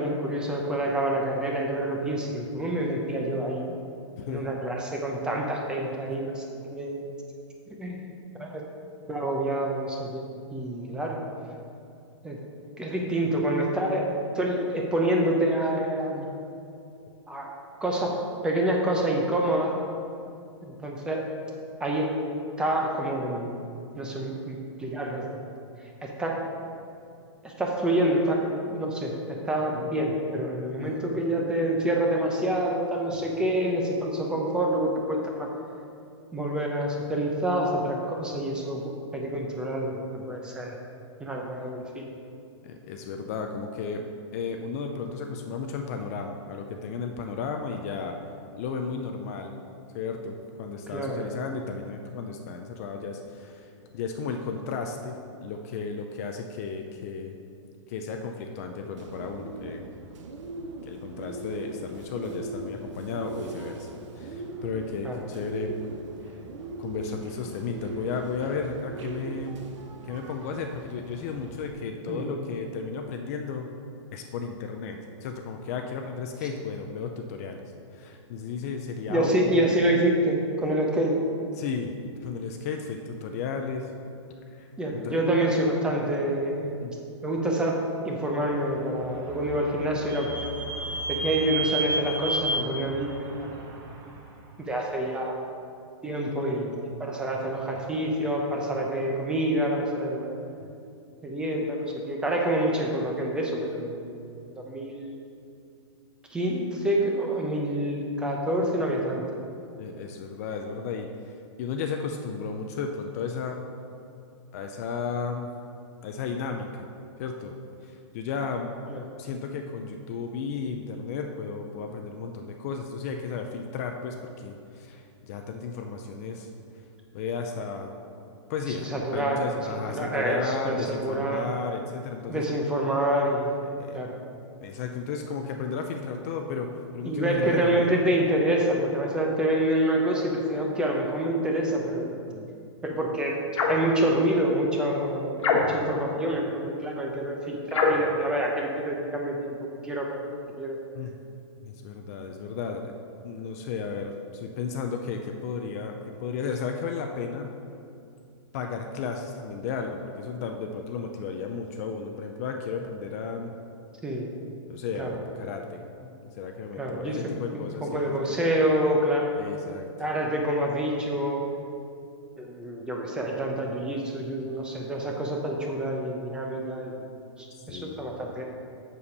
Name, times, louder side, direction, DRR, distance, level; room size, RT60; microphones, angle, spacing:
voice 1, 0.0-3.6 4.3-6.4 6.7-7.0 7.7-8.0 8.3-8.6 9.1-11.2 12.2-12.4 12.8-16.3 17.3-17.5 17.8-18.2 18.4-19.8 20.6-21.2 21.8-22.1 22.6-23.7 23.9-25.3 26.0-26.5 27.4-35.5 36.3-40.8 41.2-42.0 50.9-51.3 65.0-65.2 72.1-72.4 79.1-81.2 84.8-86.7 87.2-90.3 91.1-93.6 94.6-95.4 96.0-100.3 101.2-104.2 104.6-105.2 106.3-109.3 118.9-119.0 128.7-129.4 129.7-131.5 132.3-133.6 133.9-134.2 137.0-142.1 142.8-143.4 143.7-149.6 149.8-150.3 150.6-150.8 164.0-164.3 165.0-165.2 166.8-169.3 170.0-171.4 172.4-177.0 177.4-178.5, right 1 dB, 5° right, 0 dB, 0.7 m, -27 dB
voice 2, 4.2-4.6 30.8-31.0 42.6-44.1 44.3-48.1 48.6-49.5 49.9-57.3 57.9-59.8 60.8-63.9 64.1-65.7 66.8-69.6 70.0-73.7 74.1-77.6 77.9-79.3 79.5-79.6 81.5-81.9 82.2-83.9 84.5-85.2 86.8-86.9 109.8-113.7 114.5-115.5 116.0-116.9 117.2-117.5 117.8-118.7 119.2-126.5 126.7-126.8 127.1-127.9 128.5-132.4 133.7-134.0 134.6-137.9 142.3-142.5 150.9-151.1 151.6-152.9 153.2-157.5 158.5-163.5 164.7-165.8 166.2-168.4 169.4-169.9 177.7-178.0, left 5 dB, 30° left, 4 dB, 0.5 m, -34 dB
Bird, 59.0-71.7, right 2 dB, 80° right, 1.0 m, -40 dB
Vehicle / Squeak, 88.7-94.3, right 2 dB, 35° right, 1.3 m, -32 dB
sound 1, 143.5-143.9 145.4-146.0 147.7-148.1, left 3 dB, 80° left, 1.5 m, -24 dB
7.0 x 7.0 x 5.3 m, 2.5 s
hypercardioid pair, 165°, 16 cm